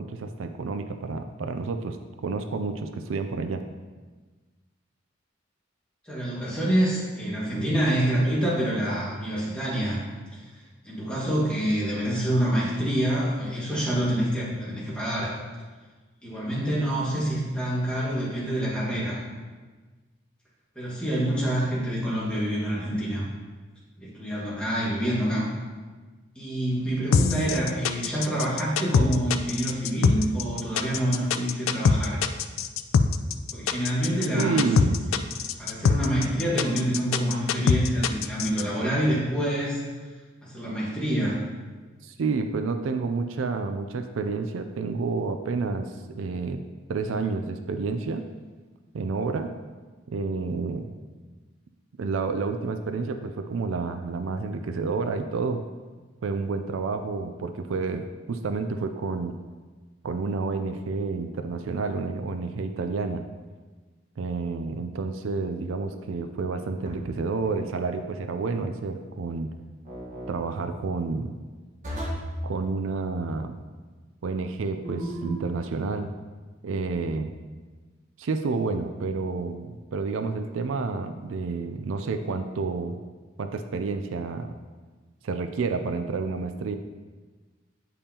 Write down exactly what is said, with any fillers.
es hasta económica para, para nosotros. Conozco a muchos que estudian por allá. O sea, la educación es, en Argentina es gratuita, pero la universitaria, en tu caso, que deberás hacer una maestría, eso ya lo tenés que, lo tenés que pagar. Igualmente no sé si es tan caro, depende de la carrera. Pero sí, hay mucha gente de Colombia viviendo en Argentina, estudiando acá y viviendo acá. Y mi pregunta era, eh, ¿ya trabajaste como ingeniero civil o todavía no, no pudiste trabajar? Porque generalmente la, para hacer una maestría te conviene tener un poco más de experiencia en el ámbito laboral y después hacer la maestría. Sí, pues no tengo mucha, mucha experiencia, tengo apenas eh, tres años de experiencia en obra. Eh, la, la última experiencia pues fue como la, la más enriquecedora y todo. Fue un buen trabajo porque fue, justamente fue con, con una O N G internacional, una O N G italiana. Eh, entonces, digamos que fue bastante enriquecedor, el salario pues era bueno, ese con trabajar con con una O N G pues internacional. Eh, sí estuvo bueno, pero, pero digamos el tema de no sé cuánto, cuánta experiencia se requiera para entrar a una maestría.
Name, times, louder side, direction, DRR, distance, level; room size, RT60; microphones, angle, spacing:
voice 1, 0.0-3.6 34.3-35.1 42.0-46.6 46.9-48.3 48.9-49.5 50.1-50.9 52.0-55.6 56.2-59.4 60.0-63.2 64.2-69.5 70.3-71.3 72.4-73.6 74.2-76.1 76.6-77.3 78.2-83.0 83.4-84.5 85.2-86.8, right 4 dB, 75° right, 7 dB, 0.4 m, -29 dB
voice 2, 6.0-10.0 10.3-10.4 10.8-15.3 16.2-19.2 20.7-23.2 24.0-25.5 26.3-32.2 33.5-34.6 35.6-39.8 40.4-41.4, right 1 dB, 5° left, -8 dB, 1.8 m, -26 dB
sound 1, 27.1-38.6, left 5 dB, 90° left, 0.4 m, -22 dB
sound 2, 66.8-67.3 69.8-70.3 71.8-72.4 74.8-75.6, equal, 40° right, 1.3 m, -34 dB
8.4 x 5.3 x 2.9 m, 1.3 s
head